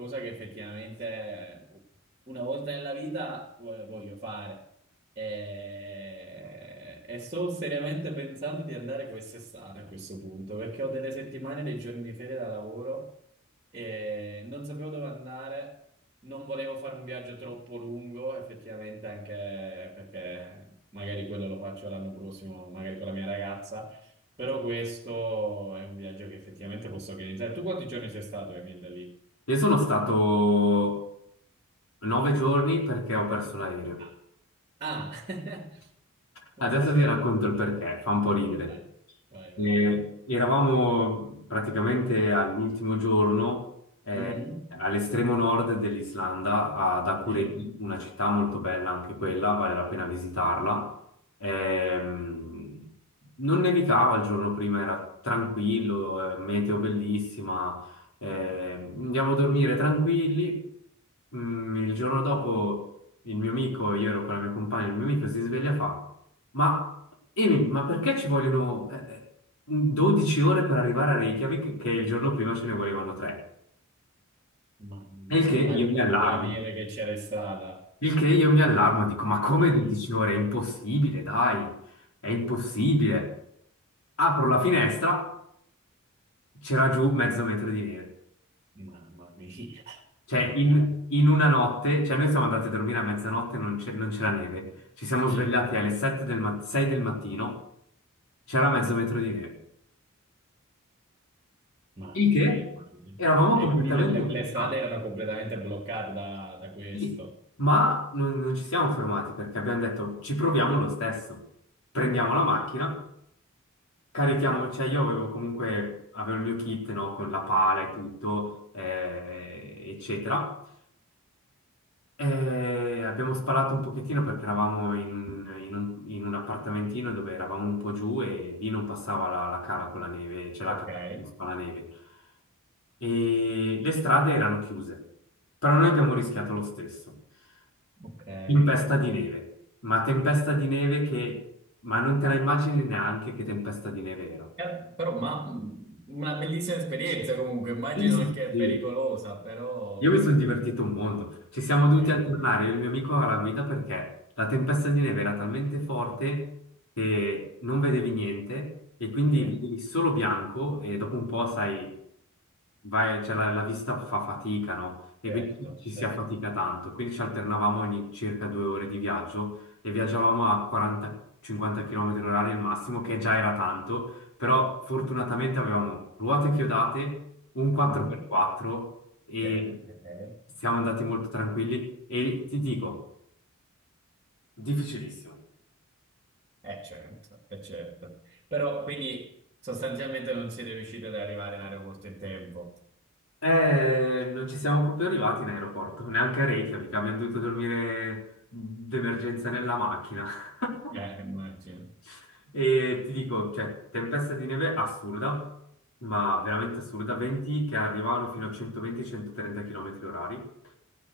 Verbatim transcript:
cosa che effettivamente una volta nella vita voglio fare. E, e sto seriamente pensando di andare quest'estate a questo punto, perché ho delle settimane, dei giorni di ferie da lavoro e non sapevo dove andare. Non volevo fare un viaggio troppo lungo, effettivamente, anche perché magari quello lo faccio l'anno prossimo, magari con la mia ragazza. Però questo è un viaggio che effettivamente posso organizzare. Tu quanti giorni sei stato, Emil, lì? Io sono stato nove giorni perché ho perso l'aereo. Ah, Adesso ti racconto il perché, fa un po' ridere. vai, vai. Eh, eravamo praticamente all'ultimo giorno eh, Mhm. all'estremo nord dell'Islanda, ad Akureyri, una città molto bella anche quella, vale la pena visitarla. Ehm, non nevicava il giorno prima, era tranquillo, eh, meteo bellissima, eh, andiamo a dormire tranquilli. Mm, il giorno dopo il mio amico, io ero con la mia compagna, il mio amico si sveglia e fa: Ma Emi, ma perché ci vogliono eh, dodici ore per arrivare a Reykjavik che il giorno prima ce ne volevano tre? E Mamma il che mia, io mi immagino con la allarmo. neve che c'era in strada. Il che io mi allarmo, dico: Ma come dodici ore? È impossibile, dai, è impossibile. Apro la finestra, c'era giù mezzo metro di neve. Mamma mia. Cioè, in, in una notte, cioè noi siamo andati a dormire a mezzanotte e non c'è- non c'era neve. Ci siamo svegliati alle sette del ma- sei del mattino, c'era mezzo metro di neve. Il Mamma mia, che mamma mia. eravamo E quindi le, completamente le- le strade offuscati. erano completamente bloccate da, da Sì, questo. ma non, non ci siamo fermati perché abbiamo detto ci proviamo lo stesso. Prendiamo la macchina, carichiamo, cioè io avevo comunque, avevo il mio kit, no, con la pala e tutto, eh, eccetera. E abbiamo sparato un pochettino perché eravamo in, in un, in un appartamentino dove eravamo un po' giù e lì non passava la, la cava con la neve, c'era la Ok. cava con la neve. E le strade erano chiuse, però noi abbiamo rischiato lo stesso. Ok. Tempesta di neve, ma tempesta di neve che, ma non te la immagini neanche che tempesta di neve era. Eh, però, ma mh, una bellissima esperienza comunque, Sì, immagino sì, anche sì. pericolosa, Io mi però... sono divertito un mondo. Ci siamo dovuti eh, alternare, io e il mio amico alla guida perché la tempesta di neve era talmente forte che non vedevi niente e quindi sì. vedevi solo bianco e dopo un po', sai, vai, cioè la, la vista fa fatica, no? E quindi Certo, ci si certo. affatica tanto. Quindi ci alternavamo ogni circa due ore di viaggio e viaggiavamo a quaranta cinquanta km orari al massimo, che già era tanto, però fortunatamente avevamo ruote chiodate, un quattro per quattro Ok, e ok. siamo andati molto tranquilli e ti dico, difficilissimo. Eh certo, eh certo. Però quindi sostanzialmente non siete riusciti ad arrivare in aeroporto in tempo. Eh, non ci siamo proprio arrivati in aeroporto, neanche a Reykjavik, abbiamo dovuto dormire d'emergenza nella macchina. Eh, immagino. E ti dico, cioè, tempesta di neve assurda, ma veramente assurda, venti che arrivavano fino a centoventi centotrenta km orari.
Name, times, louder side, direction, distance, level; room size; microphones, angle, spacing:
voice 1, 0.0-1.8 2.3-4.6 5.2-13.1 13.7-15.8 16.2-24.1 24.4-29.1 34.0-34.1 34.8-35.9 36.6-37.1 38.7-38.8 39.3-40.0 44.1-44.7 47.2-47.9 74.8-75.9 76.2-77.8 79.6-80.1 88.7-90.0 90.3-90.8 95.3-95.5 102.0-102.6 102.9-103.2 103.5-107.3 130.7-131.3 138.0-138.6 144.6-150.3 152.0-152.2 159.3-159.5 165.2-166.2 177.8-178.2 179.4-180.4 186.6-189.3 189.6-192.7 200.9-201.9 207.2-207.3, right 2 dB, 25° right, 2.3 m, -36 dB
voice 2, 29.5-31.1 32.0-34.0 36.6-38.7 39.6-43.7 44.1-44.3 44.7-51.0 51.4-52.9 53.4-57.9 58.2-60.6 61.3-62.9 63.2-66.0 66.5-67.0 67.4-69.2 69.7-73.4 75.3-76.5 78.0-81.7 82.2-83.3 84.2-85.3 86.5-88.1 90.3-94.7 95.0-97.6 98.5-99.6 102.1-102.7 103.2-104.7 106.9-107.2 107.6-111.4 111.9-113.0 114.1-120.5 122.2-130.8 131.2-131.9 133.0-135.0 135.6-136.9 138.5-139.5 139.8-141.4 141.8-144.5 148.0-148.3 148.5-148.8 150.0-156.5 157.0-158.7 159.0-161.9 162.8-165.4 165.8-169.5 169.8-171.2 171.4-174.1 174.4-177.2 177.5-178.0 178.3-178.9 179.3-179.7 180.6-183.0 184.6-185.4 193.4-198.2 198.5-200.9 202.1-202.2 202.5-205.5 206.0-210.5, left 1 dB, 85° left, 4.9 m, -26 dB
16.5 x 11.5 x 6.8 m
head